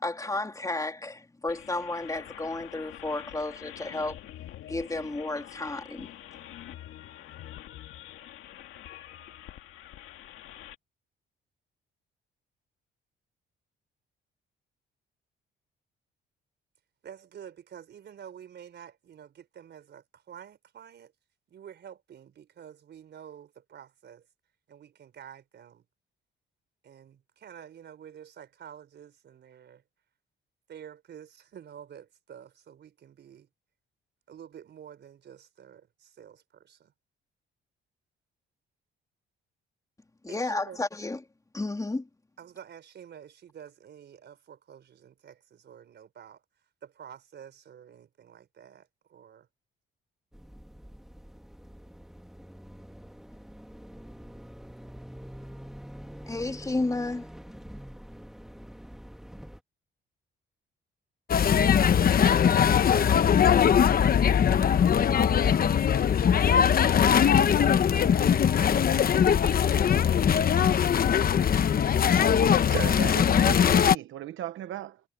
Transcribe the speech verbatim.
a contact for someone that's going through foreclosure to help give them more time. That's good, because even though we may not, you know, get them as a client client, you were helping because we know the process and we can guide them. And kind of, you know, we're their psychologists and their therapists and all that stuff. So we can be a little bit more than just a salesperson. Yeah, I'll tell you. Mm-hmm. I was going to ask Shima if she does any uh, foreclosures in Texas or know about the process or anything like that, or Hey, Shima. What are we talking about?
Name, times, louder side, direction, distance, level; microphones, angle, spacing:
voice 1, 0.0-4.2 4.7-6.1 40.2-41.2 41.5-42.1 56.3-57.3, left 2 dB, 15° left, 3.4 m, -32 dB
sound 1, 1.5-10.8, left 12 dB, 85° left, 2.2 m, -46 dB
voice 2, 17.0-21.1 21.5-24.2 24.7-25.8 26.8-29.8 30.7-33.5 34.3-36.9 40.3-40.8 42.4-46.4 46.8-49.5, right 9 dB, 60° right, 4.5 m, -49 dB
sound 2, 50.3-59.6, equal, ahead, 2.7 m, -46 dB
sound 3, 61.3-73.9, left 8 dB, 50° left, 1.0 m, -21 dB
voice 3, 72.3-75.0, right 12 dB, 80° right, 1.1 m, -36 dB
cardioid pair, 90°, 20 cm